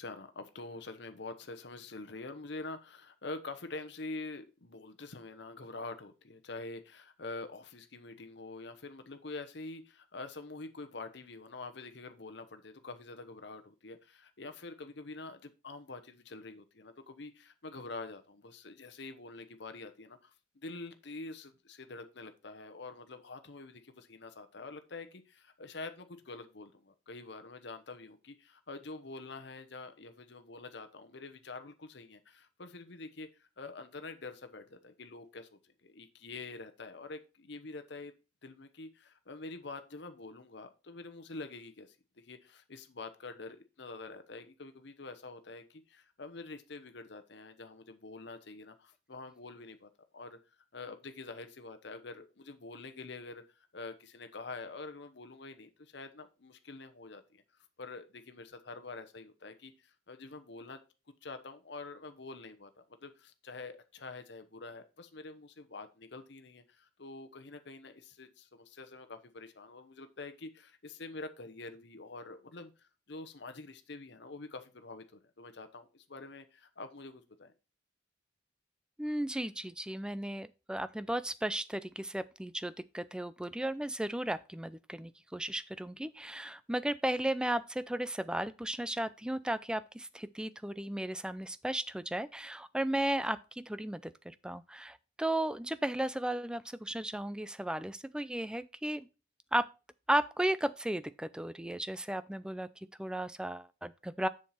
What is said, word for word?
अच्छा, अब तो सच में बहुत से समस्या चल रही है और मुझे ना अ, काफ़ी टाइम से ये बोलते समय ना घबराहट होती है। चाहे अ, ऑफ़िस की मीटिंग हो या फिर मतलब कोई ऐसे ही अ, सामूहिक कोई पार्टी भी हो ना, वहाँ पे देखिए अगर बोलना पड़ जाए तो काफ़ी ज़्यादा घबराहट होती है। या फिर कभी-कभी ना जब आम बातचीत भी चल रही होती है ना, तो कभी मैं घबरा जाता हूँ। बस जैसे ही बोलने की बारी आती है ना, दिल तेज़ से धड़कने लगता है और मतलब हाथों में भी देखिए पसीना-सा आता है और लगता है कि अ, शायद मैं कुछ गलत बोल दूँगा। कई बार मैं जानता भी हूँ कि अ, जो बोलना है जा या फिर जो मैं बोलना चाहता हूँ, मेरे विचार बिल्कुल सही हैं। पर फिर भी देखिए अ, अंदर ना एक डर सा बैठ जाता है कि लोग क्या सोचेंगे? एक ये रहता है और एक ये भी रहता है दिल में कि अ, मेरी बात जब मैं बोलूँगा तो मेरे मुँह से लगेगी कैसी? देखिए इस बात का डर इतना ज़्यादा रहता है कि कभी-कभी तो ऐसा होता है कि अ, मेरे रिश्ते बिगड़ जाते हैं, जहाँ मुझे बोलना चाहिए ना, वहाँ मैं बोल भी नहीं पाता। और अ, अब देखिए ज़ाहिर-सी बात है, अगर मुझे बोलने के लिए अगर अ, किसी ने कहा है और अगर मैं बोलूँगा ही नहीं तो शायद ना मुश्किलें हो जाती हैं। पर देखिए मेरे साथ हर बार ऐसा ही होता है कि अ, जब मैं बोलना कुछ चाहता हूँ और मैं बोल नहीं पाता। मतलब चाहे अच्छा है, चाहे बुरा है, बस मेरे मुँह से बात निकलती ही नहीं है। तो कहीं न कहीं ना इस समस्या से मैं काफ़ी परेशान हूँ और मुझे लगता है कि इससे मेरा करियर भी और मतलब जो सामाजिक रिश्ते भी हैं ना, वो भी काफ़ी प्रभावित हो रहे हैं। तो मैं चाहता हूँ इस बारे में आप मुझे कुछ बताएँ। हुँ, जी, जी, जी। मैंने अ, आपने बहुत स्पष्ट तरीके से अपनी जो दिक्कत है वो बोली और मैं ज़रूर आपकी मदद करने की कोशिश करूँगी। मगर पहले मैं आपसे थोड़े सवाल पूछना चाहती हूँ ताकि आपकी स्थिति थोड़ी मेरे सामने स्पष्ट हो जाए और मैं आपकी थोड़ी मदद कर पाऊँ। तो जो पहला सवाल मैं आपसे पूछना चाहूँगी इस हवाले से वो ये है कि आप आपको ये कब से ये दिक्कत हो रही है? जैसे आपने बोला कि थोड़ा-सा घबरा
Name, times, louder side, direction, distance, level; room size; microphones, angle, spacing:
voice 1, 0.0-38.1 38.4-57.4 57.8-60.8 61.2-77.5, left 3 dB, 60° left, 1.0 m, -46 dB
voice 2, 79.0-99.1 99.5-99.7 100.1-102.7 103.0-104.3, right 1 dB, 5° right, 0.3 m, -35 dB
7.2 x 6.5 x 4.3 m
head